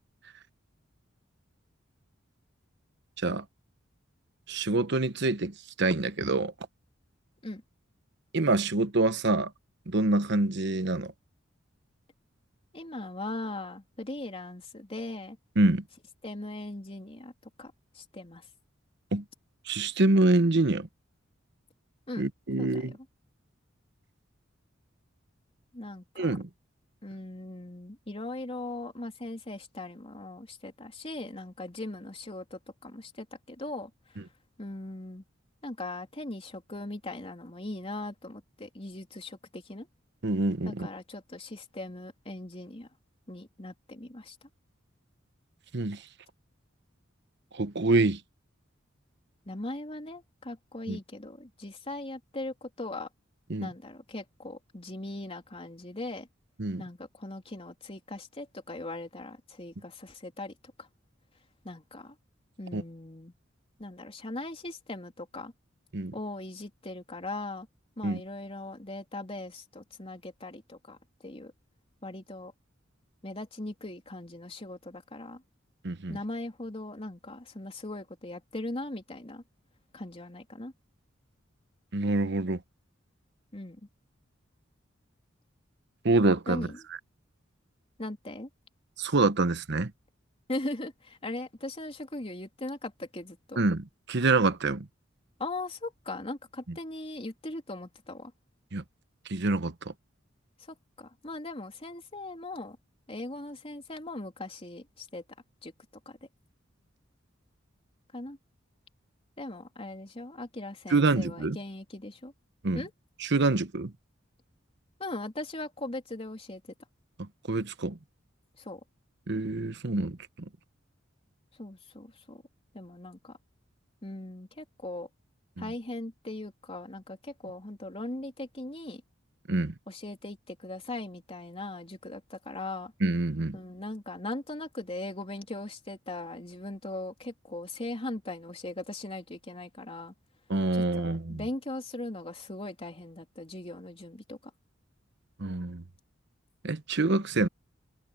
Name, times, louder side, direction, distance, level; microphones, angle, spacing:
voice 1, 4.5-6.5 8.3-9.5 9.9-11.1 15.6-15.8 19.1-19.2 19.7-20.9 22.2-22.9 26.2-26.5 40.2-40.9 45.7-46.0 47.5-48.2 50.9-51.0 53.5-53.7 56.6-56.8 62.7-62.8 65.9-66.1 68.0-68.2 75.8-76.2 81.9-82.6 86.0-86.7 89.0-89.9 93.6-94.9 98.7-98.8 99.3-99.9 110.9-111.6 112.6-112.8 113.2-113.9 117.2-118.0 119.3-120.2 125.6-125.7 129.5-129.7 133.0-133.6 140.5-141.4 145.4-145.8 146.6-147.5, right 2 dB, 60° right, 1.1 m, -26 dB
voice 2, 12.7-15.4 16.2-17.3 17.6-18.5 22.1-22.3 22.6-22.9 25.7-26.4 27.0-34.2 34.6-35.2 35.6-39.9 40.6-42.9 43.3-44.5 49.4-53.1 53.6-56.3 56.8-60.9 61.6-62.1 62.6-63.3 63.8-65.5 66.1-67.7 68.0-71.5 72.0-72.5 73.2-75.4 76.1-79.4 79.9-80.7 83.5-83.8 86.5-86.8 88.0-88.5 90.5-93.6 95.4-98.3 100.7-102.8 103.1-105.2 105.6-105.7 106.0-106.2 108.1-108.4 109.4-112.3 112.7-112.9 115.0-116.6 118.6-118.8 121.6-122.4 122.7-123.4 124.0-125.1 125.6-129.0 129.9-132.9 133.5-140.1 140.7-144.4, left 2 dB, 30° left, 3.3 m, -39 dB
head